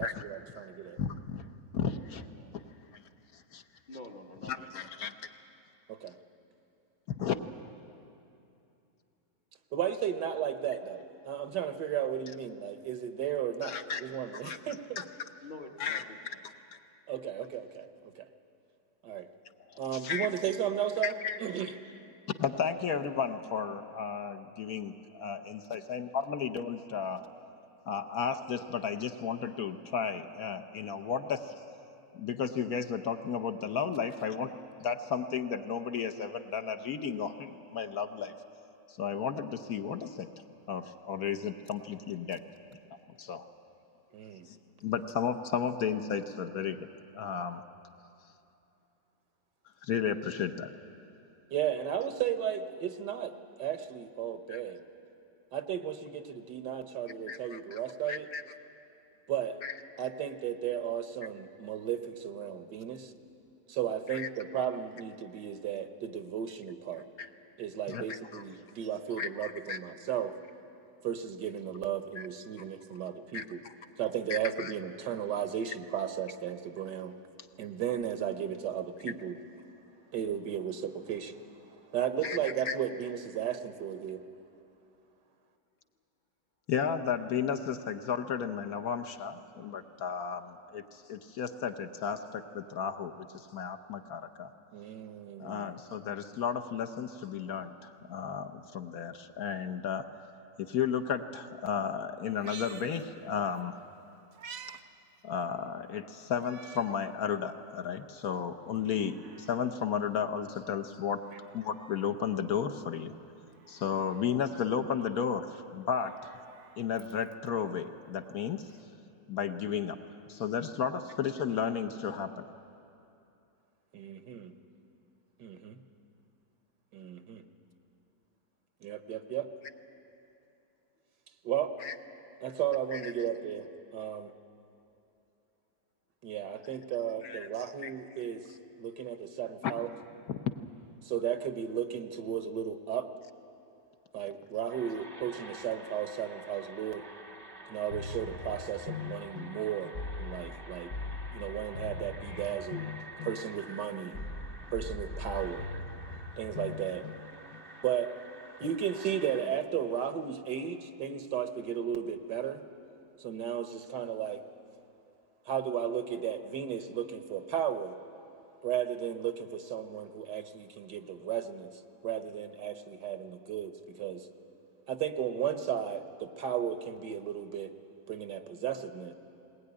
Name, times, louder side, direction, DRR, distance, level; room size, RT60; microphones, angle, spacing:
voice 1, 0.0-1.0 5.9-6.1 9.7-11.0 11.2-15.0 17.1-18.3 19.0-19.3 19.8-21.1 21.4-21.7 44.1-44.5 51.5-53.3 53.6-54.8 55.5-58.3 59.3-59.6 60.0-63.1 63.7-67.0 67.6-70.3 71.0-73.6 74.0-77.1 77.6-79.4 80.1-81.4 81.9-84.2 94.7-95.7 123.9-124.5 125.4-125.8 126.9-127.4 128.8-129.5 131.4-131.7 132.4-133.7 133.9-134.3 136.2-138.4 138.8-139.9 141.0-143.1 144.1-147.0 147.7-149.9 150.2-150.9 151.3-152.9 153.2-154.2 154.7-155.7 156.4-157.0 157.8-158.1 158.6-162.6 163.2-164.4 165.5-168.0 168.6-171.7 172.0-174.3 174.9-177.7 178.1-179.1, right 9 dB, 80° right, 9 dB, 1.6 m, -34 dB
voice 2, 1.0-1.4 1.7-2.2 2.5-2.6 2.9-3.0 3.3-3.6 4.4-5.1 7.2-7.4 13.6-14.0 14.3-14.6 15.0-15.3 15.8-16.0 19.7-20.3 21.0-21.4 22.4-27.2 27.9-31.5 32.1-34.5 34.8-38.3 38.9-40.3 40.7-42.4 43.1-43.4 44.5-46.9 47.1-47.6 49.8-50.7 54.5-54.6 57.3-57.8 58.1-58.4 59.6-59.7 64.1-64.3 67.2-67.3 67.9-68.4 69.1-69.8 72.2-72.3 73.3-73.4 74.3-74.7 82.2-82.8 86.7-94.5 95.4-100.1 100.6-103.8 105.2-111.2 111.5-113.1 113.7-116.4 116.8-118.6 119.3-120.0 120.3-122.4 131.8-131.9 132.9-133.1 137.2-137.5 137.8-137.9 139.6-139.7, left 7 dB, 65° left, 8 dB, 1.2 m, -34 dB
voice 3, 3.9-4.9 15.4-16.4 25.7-25.8 42.3-42.4, left 2 dB, 35° left, 3 dB, 0.9 m, -47 dB
Meow, 102.3-103.6 104.0-104.8 105.2-105.3 106.3-107.0 107.5-107.6 108.6-109.6 111.2-112.2 113.5-114.3 115.8-117.5 118.7-118.8, right 6 dB, 50° right, 0.8 m, -51 dB
sound 1, 144.7-159.5, right 2 dB, 20° right, 0.8 m, -49 dB
sound 2, 147.9-157.7, left 3 dB, 80° left, 0.4 m, -41 dB
20.0 x 19.5 x 9.7 m, 2.7 s
omnidirectional pair, 1.8 m